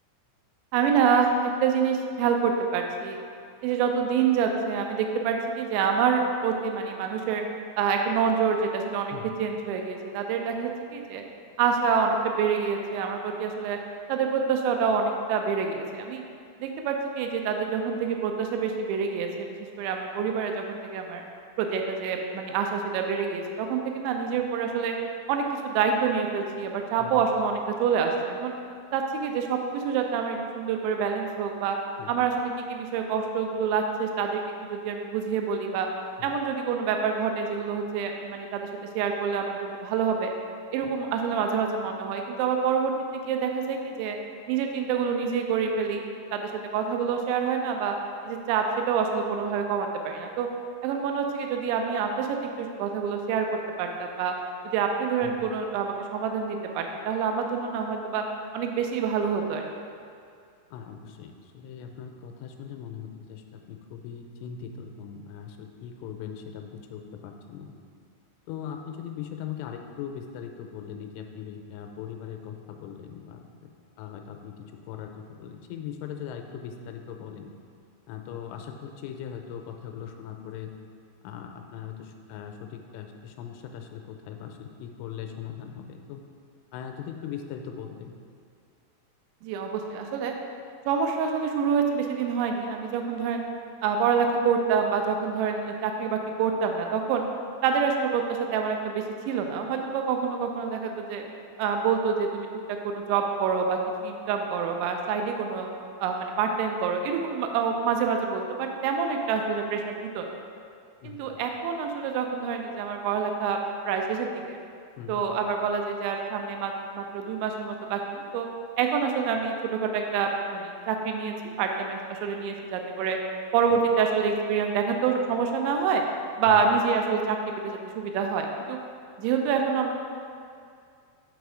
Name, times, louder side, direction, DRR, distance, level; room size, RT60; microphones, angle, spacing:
voice 1, 0.7-3.2 3.6-7.4 7.8-11.2 11.6-13.8 14.1-16.2 16.6-19.5 19.8-21.2 21.6-24.9 25.3-28.5 28.9-31.8 32.1-34.4 34.7-35.9 36.2-38.7 39.0-40.3 40.7-44.2 44.5-46.0 46.3-47.9 48.2-50.5 50.8-53.5 53.8-54.3 54.7-58.2 58.5-59.7 89.4-90.3 90.9-93.5 93.8-97.3 97.6-101.2 101.6-105.7 106.0-110.3 111.0-113.6 113.9-114.6 115.1-118.5 118.8-123.2 123.5-126.0 126.4-128.8 129.2-129.9, right 6 dB, 85° right, 3 dB, 2.6 m, -27 dB
voice 2, 55.2-55.5 60.7-67.8 68.5-73.7 74.0-77.5 78.1-80.7 81.2-86.2 86.7-88.1 111.0-111.4 115.0-115.3 126.5-126.7, left 8 dB, 85° left, 5 dB, 2.9 m, -40 dB
7.1 x 4.1 x 4.8 m, 2.3 s
omnidirectional pair, 5.7 m